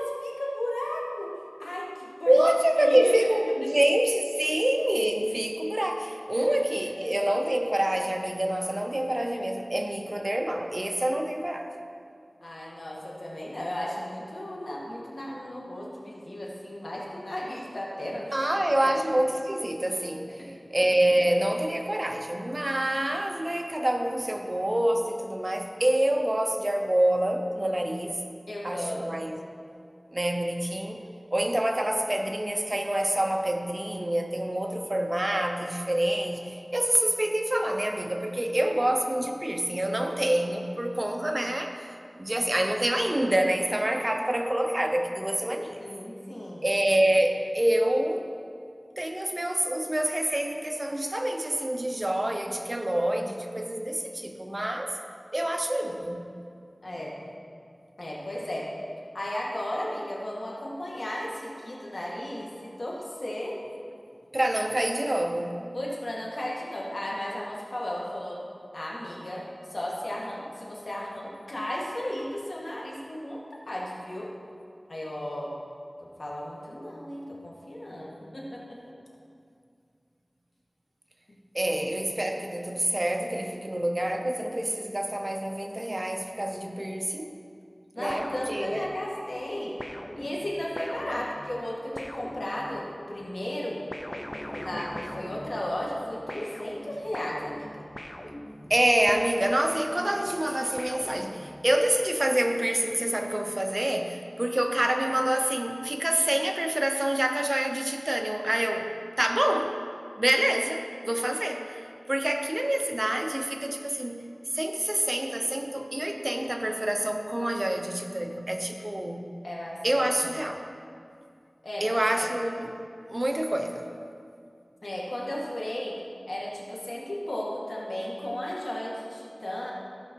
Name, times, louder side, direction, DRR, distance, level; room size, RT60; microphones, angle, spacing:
voice 1, 0.0-1.3 1.6-2.4 2.7-3.1 6.3-6.5 12.4-18.5 18.8-18.9 20.4-20.5 28.5-29.1 45.8-46.7 56.8-57.2 58.0-58.7 59.1-63.6 65.7-68.4 68.7-73.4 73.7-74.3 74.9-75.5 76.0-78.8 81.3-81.4 81.7-81.8 87.9-89.7 90.2-93.8 94.6-97.8 119.4-120.4 121.6-122.3 124.8-126.0 126.3-129.7, left 1 dB, 75° left, -4 dB, 2.1 m, -35 dB
voice 2, 2.3-11.7 18.3-20.4 20.7-28.2 28.6-29.4 30.1-31.0 31.3-41.9 42.2-45.8 46.6-48.3 49.0-54.9 55.3-56.3 64.3-65.6 81.5-87.4 88.0-88.9 98.6-108.9 109.2-109.7 110.2-119.2 119.8-120.6 121.8-122.7 123.1-123.8, right 1 dB, 35° right, 4 dB, 0.9 m, -27 dB
sound 1, 88.1-89.1 89.8-93.0 93.9-96.0 96.3-100.0 100.8-101.8, left 1 dB, 25° left, 0.9 m, -41 dB
16.0 x 5.5 x 4.7 m, 2.4 s
wide cardioid pair, 40°, 0 cm